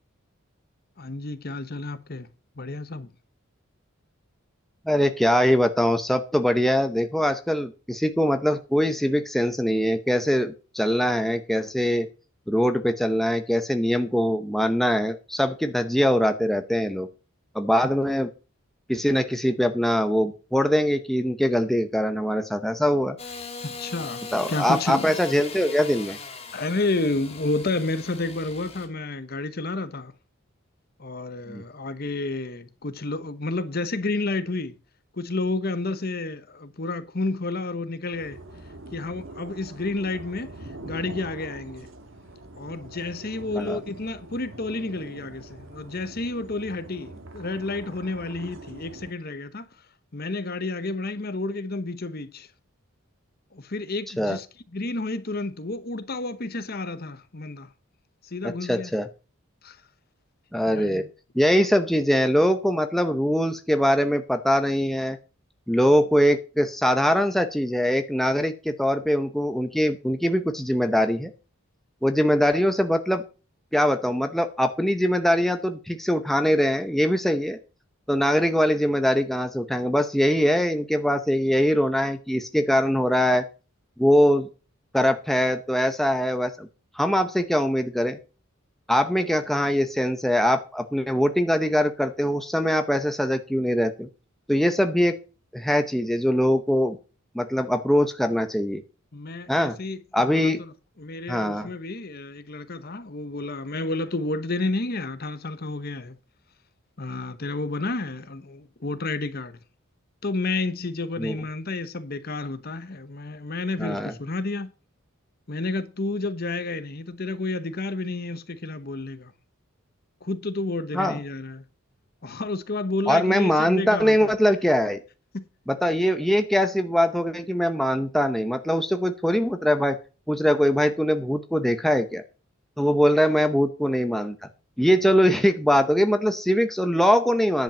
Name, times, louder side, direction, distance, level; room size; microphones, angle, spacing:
voice 1, 1.0-2.3 2.6-3.1 23.6-25.2 26.5-30.1 31.0-34.8 35.1-38.4 38.9-41.9 42.6-49.7 50.1-52.5 53.5-57.7 58.2-58.9 59.6-59.8 60.7-61.1 99.1-100.7 101.0-106.1 107.0-109.6 110.2-114.7 115.5-119.3 120.2-121.6 122.2-124.3 125.3-125.5 127.7-127.8, left 2 dB, 45° left, 1.0 m, -30 dB
voice 2, 4.9-12.1 12.5-17.1 17.5-18.3 18.9-23.2 24.3-26.2 31.5-31.6 43.5-43.8 54.2-54.4 58.4-59.1 60.5-61.1 61.3-65.2 65.7-71.3 72.0-73.2 73.7-77.6 78.1-83.4 84.0-84.5 84.9-86.7 87.0-88.2 88.9-94.1 94.5-95.1 95.5-97.0 97.3-98.8 99.5-99.8 100.1-100.6 101.3-101.7 111.2-111.4 113.8-114.1 120.9-121.2 123.1-125.0 125.7-130.0 130.3-132.2 132.8-134.4 134.8-137.6, equal, ahead, 0.7 m, -22 dB
Engine starting / Sawing, 23.2-28.9, left 4 dB, 30° left, 2.5 m, -39 dB
sound 1, 38.1-49.1, right 2 dB, 60° right, 1.5 m, -43 dB
10.5 x 5.3 x 6.9 m
head